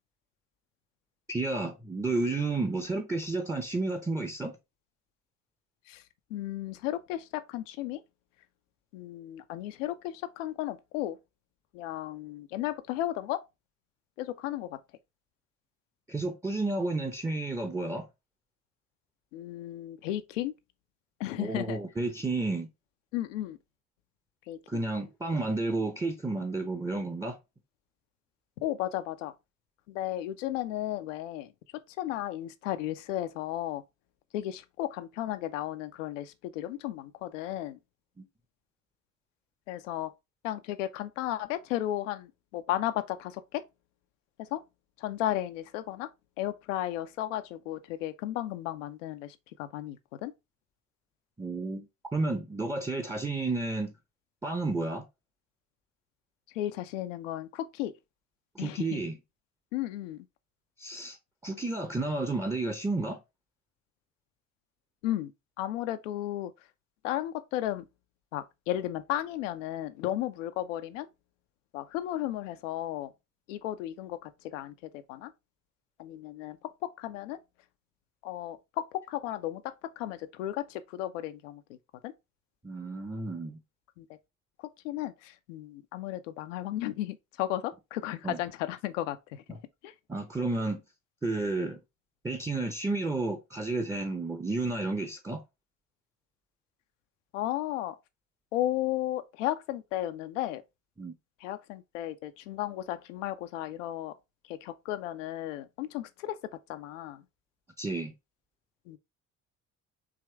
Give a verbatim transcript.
비야, 너 요즘 뭐 새롭게 시작한 취미 같은 거 있어? 음, 새롭게 시작한 취미? 음, 아니, 새롭게 시작한 건 없고, 그냥 옛날부터 해오던 거? 계속 하는 것 같아. 계속 꾸준히 하고 있는 취미가 뭐야? 음, 베이킹? 오, 베이킹. 음, 음, 베이킹. 그냥 빵 만들고 케이크 만들고 뭐 이런 건가? 오, 맞아, 맞아. 근데 요즘에는 왜 쇼츠나 인스타 릴스에서 되게 쉽고 간편하게 나오는 그런 레시피들이 엄청 많거든. 그래서 그냥 되게 간단하게 재료 한, 뭐, 많아봤자 다섯 개? 해서 전자레인지 쓰거나 에어프라이어 써가지고 되게 금방금방 만드는 레시피가 많이 있거든? 오, 그러면 너가 제일 자신 있는 빵은 뭐야? 제일 자신 있는 건 쿠키. 쿠키. 응, 응, 쿠키가 그나마 좀 만들기가 쉬운가? 응. 아무래도 다른 것들은 막 예를 들면 빵이면은 너무 묽어버리면 막 흐물흐물해서 익어도 익은 것 같지가 않게 되거나 아니면은 퍽퍽하면은 어 퍽퍽하거나 너무 딱딱하면 이제 돌같이 굳어버리는 경우도 있거든? 음, 근데 쿠키는 음, 아무래도 망할 확률이 적어서 그걸 가장 어. 잘하는 것 같아. 아, 그러면 그 베이킹을 취미로 가지게 된 뭐 이유나 이런 게 있을까? 아, 어, 대학생 때였는데, 음, 대학생 때 이제 중간고사, 기말고사 이렇게 겪으면은 엄청 스트레스 받잖아. 맞지. 음.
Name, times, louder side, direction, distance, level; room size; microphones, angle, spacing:
voice 1, 1.3-4.5 16.1-18.1 21.4-22.7 24.7-27.4 38.2-38.3 51.4-51.9 52.1-53.9 54.4-55.0 58.5-59.2 60.8-61.2 61.4-63.2 82.6-83.6 88.2-88.4 89.5-89.6 90.1-90.8 91.2-91.8 92.2-95.4 101.0-101.1 107.8-108.1, right 2 dB, 10° right, 0.7 m, -31 dB
voice 2, 6.3-8.0 8.9-11.2 11.7-13.4 14.2-14.8 19.3-20.5 21.2-21.8 23.1-23.6 24.5-24.8 28.6-29.3 29.9-31.5 32.0-33.8 34.3-37.8 39.7-40.1 40.4-43.6 44.4-44.6 45.0-46.1 46.4-50.3 56.5-57.9 58.6-59.0 59.7-60.3 65.0-65.3 65.6-66.5 67.0-67.8 68.3-71.1 71.7-73.1 73.5-75.3 76.0-76.6 76.8-77.4 78.2-81.6 82.0-82.1 84.0-84.1 84.8-89.4 89.8-89.9 91.6-91.7 97.3-98.0 98.5-100.6 101.4-104.1 104.5-106.4 106.7-107.2 108.9-109.0, left 13 dB, 65° left, 0.6 m, -34 dB
4.8 x 3.0 x 3.3 m
figure-of-eight pair, 55°, 40 cm